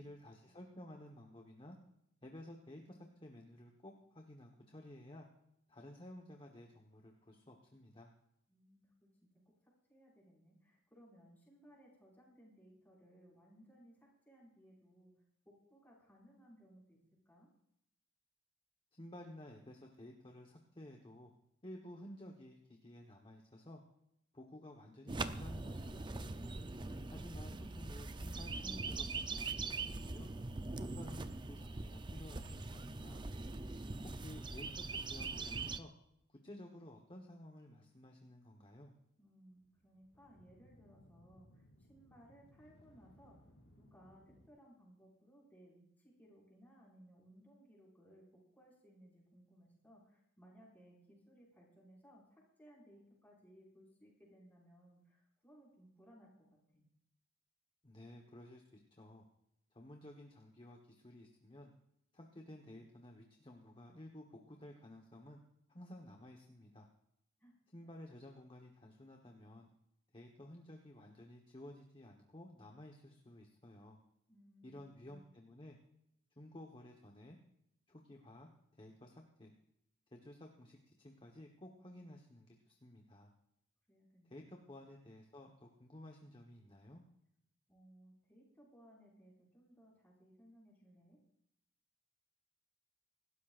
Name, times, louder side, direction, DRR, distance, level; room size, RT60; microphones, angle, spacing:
voice 1, 0.0-1.8 2.2-5.3 5.7-8.1 19.0-21.3 21.6-23.8 24.3-26.5 27.1-29.1 29.3-30.3 30.8-33.2 34.0-35.9 36.3-38.9 57.8-59.2 59.7-61.7 62.1-65.4 65.7-66.9 67.7-69.7 70.1-74.0 74.6-75.8 76.4-77.4 77.9-78.5 78.8-79.5 80.1-83.3 84.2-87.0, left 1 dB, 25° left, 2 dB, 1.2 m, -54 dB
voice 2, 8.5-9.1 9.6-15.1 15.5-17.0 17.3-17.5 39.2-43.4 43.8-56.8 67.4-67.6 67.8-67.9 74.3-75.3 83.9-84.5 87.7-91.2, equal, 10° left, -4 dB, 5.3 m, -63 dB
sound 1, 25.1-35.8, right 3 dB, 25° right, 0.5 m, -42 dB
sound 2, 39.5-44.5, left 1 dB, 65° left, 2.5 m, -65 dB
25.5 x 13.0 x 2.5 m, 0.78 s
head